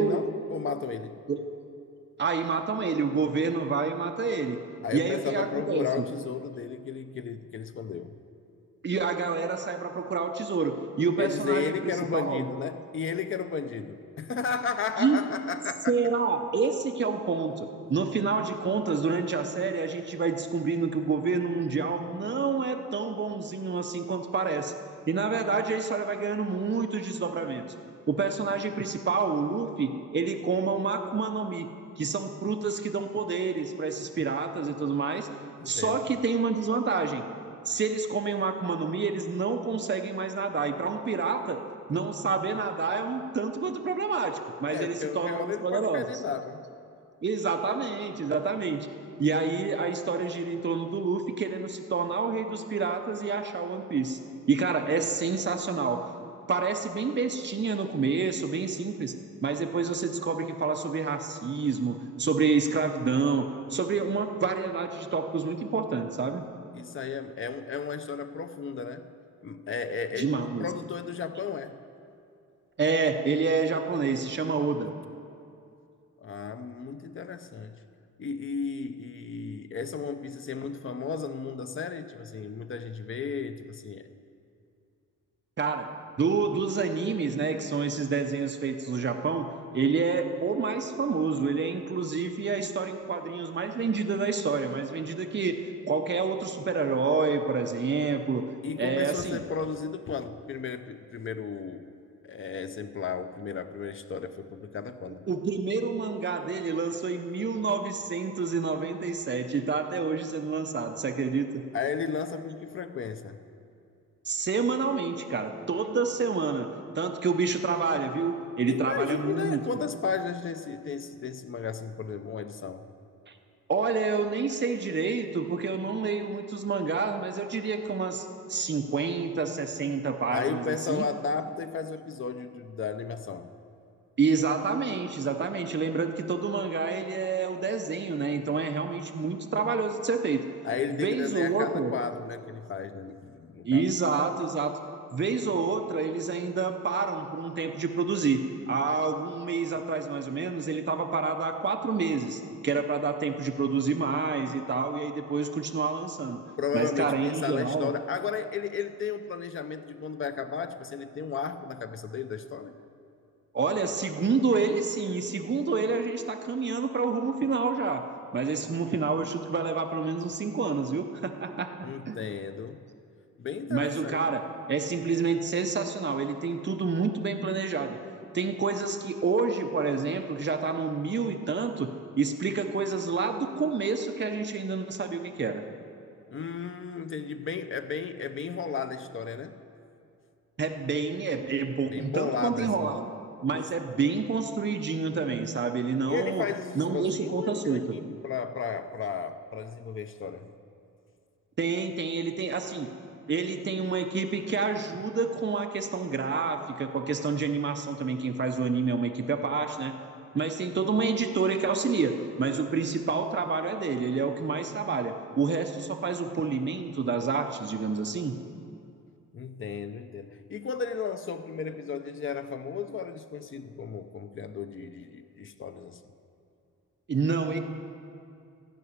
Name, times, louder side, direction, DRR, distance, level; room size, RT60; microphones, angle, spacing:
voice 1, 0.0-1.2 4.8-8.1 11.2-15.9 35.6-36.0 44.7-46.7 66.7-69.1 69.4-71.8 76.2-77.8 78.2-84.1 98.6-101.8 102.2-105.2 111.7-113.4 118.7-122.9 130.3-133.5 140.6-143.8 156.6-162.8 171.8-172.8 173.4-174.4 186.3-189.5 191.9-193.0 193.5-193.7 196.1-200.5 219.3-226.0, left 6 dB, 45° left, 10 dB, 0.6 m, -34 dB
voice 2, 2.2-4.6 4.9-5.9 8.8-12.4 15.0-15.2 15.9-24.7 25.1-27.6 28.1-35.3 35.7-37.3 37.7-41.6 41.9-46.0 47.2-48.9 49.2-54.2 54.5-56.1 56.5-59.1 59.4-66.5 70.2-70.7 72.8-74.9 85.6-98.5 98.8-99.4 105.0-111.6 114.3-116.7 116.9-119.8 123.3-123.4 123.7-131.0 134.2-140.5 141.0-141.9 143.6-144.7 145.1-156.4 156.7-157.9 163.5-168.1 168.3-171.7 172.1-172.2 173.7-174.4 174.7-178.0 178.3-181.9 182.2-185.6 190.6-193.1 193.4-196.4 196.7-198.0 201.6-202.9 203.3-209.9 210.3-218.3 227.1-227.6, right 5 dB, 35° right, 6 dB, 0.7 m, -28 dB
15.5 x 5.9 x 9.5 m, 2.5 s
wide cardioid pair, 160°, 30 cm